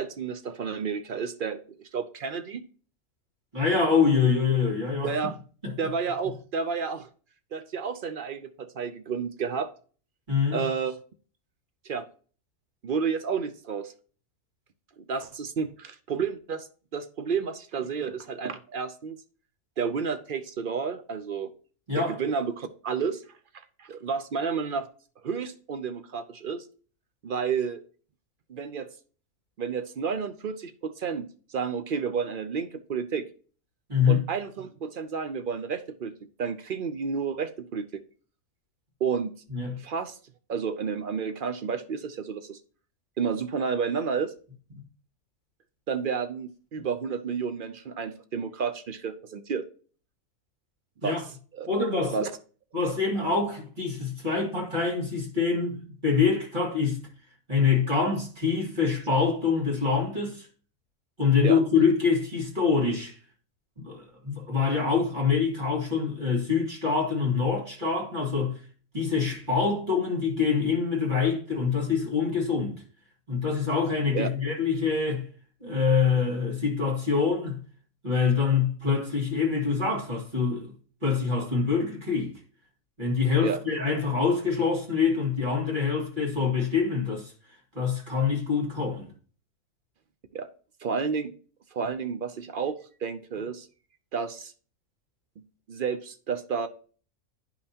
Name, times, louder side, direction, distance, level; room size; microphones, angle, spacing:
voice 1, 0.0-2.6 5.0-5.3 5.8-7.1 7.5-9.7 10.5-11.0 11.8-12.1 12.8-13.9 15.1-16.7 16.9-19.2 19.8-21.5 21.9-23.2 23.5-24.9 25.2-26.7 27.2-27.8 28.5-28.9 29.6-33.2 34.1-36.1 36.4-38.0 39.0-39.3 39.8-40.2 40.5-42.6 43.2-44.3 45.9-49.6 51.0-51.2 51.5-51.7 52.1-52.3 53.2-53.3 61.4-61.6 74.1-74.3 83.4-83.6 90.3-90.5 90.8-91.3 91.7-93.7 94.1-94.5 95.7-96.7, right 6 dB, 55° right, 0.6 m, -31 dB
voice 2, 3.5-5.1 5.6-5.7 10.3-10.6 21.9-22.2 33.9-34.2 39.5-39.8 51.0-51.2 51.7-52.2 52.7-57.0 57.5-60.5 61.2-63.2 63.8-68.6 68.9-72.8 73.3-75.3 75.6-77.6 78.0-80.7 81.0-82.4 83.0-87.3 87.8-89.1, left 5 dB, 35° right, 2.4 m, -25 dB
10.0 x 5.5 x 2.8 m
omnidirectional pair, 1.5 m